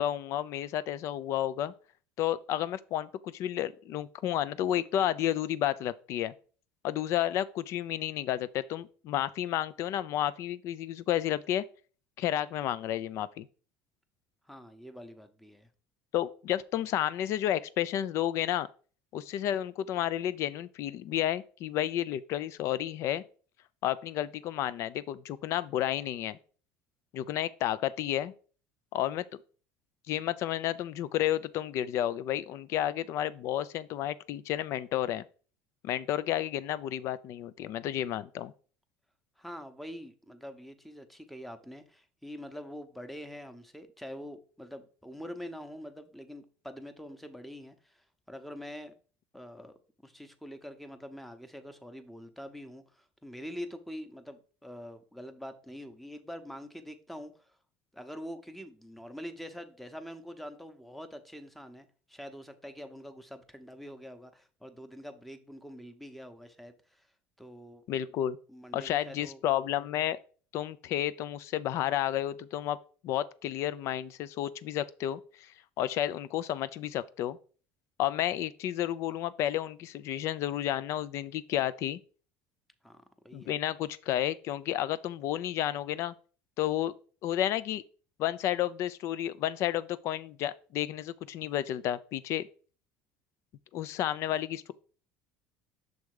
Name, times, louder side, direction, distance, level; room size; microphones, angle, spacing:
voice 1, 0.0-1.7 2.2-6.3 6.8-11.6 12.2-13.5 16.1-18.7 19.1-23.2 23.8-26.4 27.1-28.3 28.9-29.3 30.1-35.2 35.8-38.5 67.9-68.4 68.7-70.2 70.5-72.8 73.0-77.4 78.0-82.0 83.3-86.1 86.6-86.9 87.2-87.8 88.2-92.5 93.7-94.7, left 12 dB, 60° left, 0.4 m, -31 dB
voice 2, 14.5-15.7 39.4-48.9 49.3-49.7 50.0-57.6 57.9-67.1 67.4-67.8 68.5-69.4 82.8-83.5, equal, ahead, 0.8 m, -45 dB
6.4 x 3.5 x 4.7 m
supercardioid pair, 100°, 6 cm